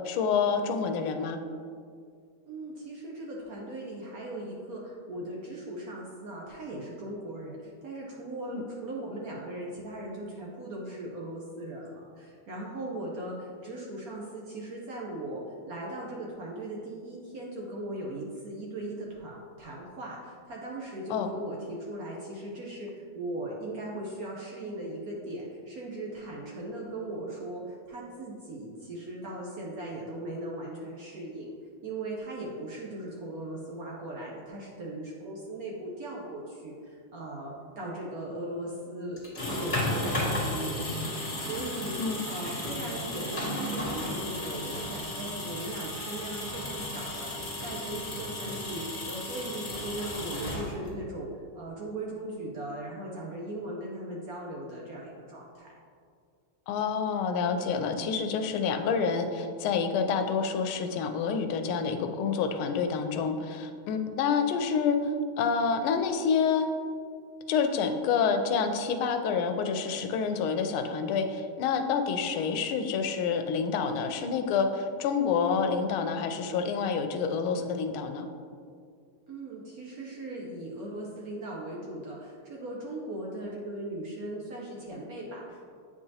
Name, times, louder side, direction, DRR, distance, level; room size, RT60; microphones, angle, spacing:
voice 1, 0.0-1.4 8.5-8.6 21.1-21.3 42.0-42.2 56.7-66.7 67.5-78.3, left 5 dB, 90° left, 7 dB, 1.4 m, -28 dB
voice 2, 2.5-31.5 31.8-42.0 42.2-51.3 51.5-55.7 79.3-85.6, right 1 dB, 60° right, -3 dB, 1.0 m, -38 dB
sound 1, 39.2-51.1, left 1 dB, 25° left, 1.7 m, -34 dB
8.3 x 4.8 x 2.7 m, 2.2 s
omnidirectional pair, 2.3 m